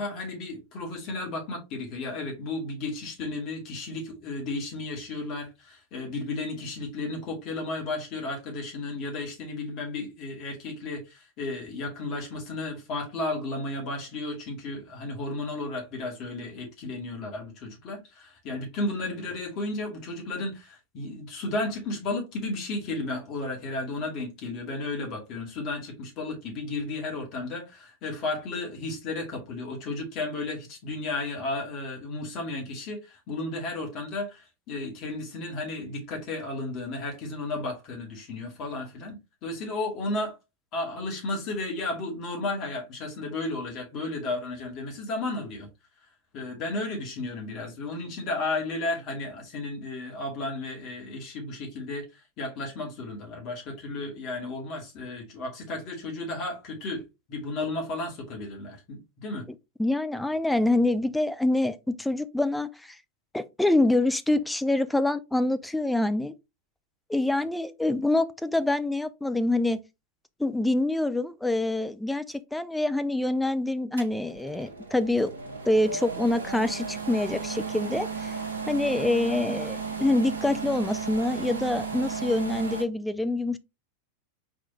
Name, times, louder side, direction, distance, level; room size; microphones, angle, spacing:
voice 1, 0.0-40.3 40.7-45.7 46.3-59.5, left 2 dB, 40° left, 2.2 m, -33 dB
voice 2, 59.8-63.0 63.3-66.3 67.1-69.8 70.4-75.3 75.6-83.6, left 2 dB, 5° left, 0.4 m, -26 dB
Stove Overhead Fan (High), 74.0-82.8, right 5 dB, 70° right, 1.1 m, -34 dB
4.4 x 3.7 x 2.9 m
figure-of-eight pair, 90°, 0 cm